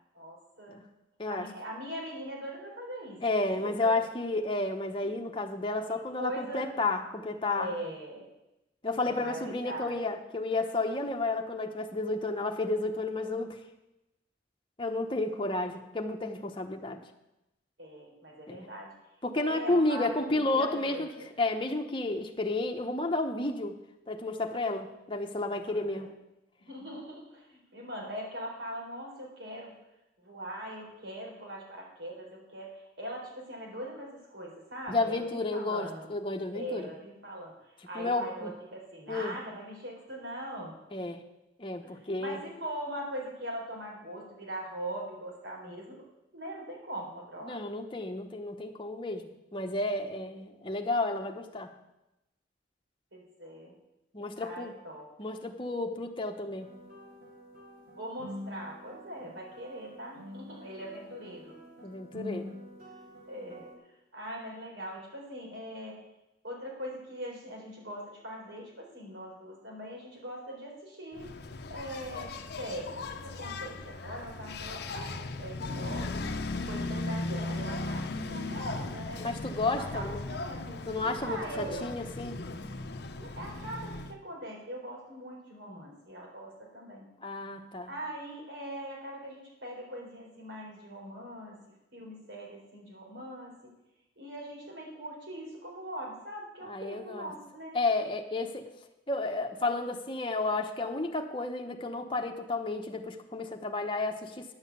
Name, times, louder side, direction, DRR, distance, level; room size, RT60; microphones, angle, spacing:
voice 1, 0.1-0.8 1.3-3.2 3.6-4.0 6.2-6.7 7.5-8.3 9.0-10.0 17.8-18.9 19.4-21.3 25.5-26.1 26.6-29.7 30.2-36.1 36.5-40.7 41.8-46.1 46.3-47.6 53.1-53.7 54.4-55.1 57.9-61.9 62.8-63.0 63.3-63.7 64.1-66.0 66.4-71.3 71.7-76.1 76.5-79.3 79.7-80.8 81.2-81.9 83.1-87.1 87.9-91.6 91.9-93.7 94.2-97.8, right 1 dB, 75° right, -2 dB, 4.1 m, -41 dB
voice 2, 3.2-7.8 8.8-13.6 14.8-17.0 18.5-18.7 19.2-21.1 21.4-23.8 24.1-26.1 34.9-36.9 37.9-38.5 39.1-39.3 40.9-41.2 41.6-42.4 47.4-51.7 54.1-54.7 55.2-56.7 61.8-62.6 79.2-80.2 80.9-82.4 87.2-87.9 96.6-97.3 97.7-98.7 99.1-104.5, left 2 dB, 25° left, 3 dB, 1.0 m, -32 dB
sound 1, 56.6-63.7, left 1 dB, 50° right, 3.2 m, -46 dB
Engine, 71.2-84.2, left 2 dB, 60° left, 0.8 m, -37 dB
10.5 x 7.3 x 7.9 m, 0.93 s
head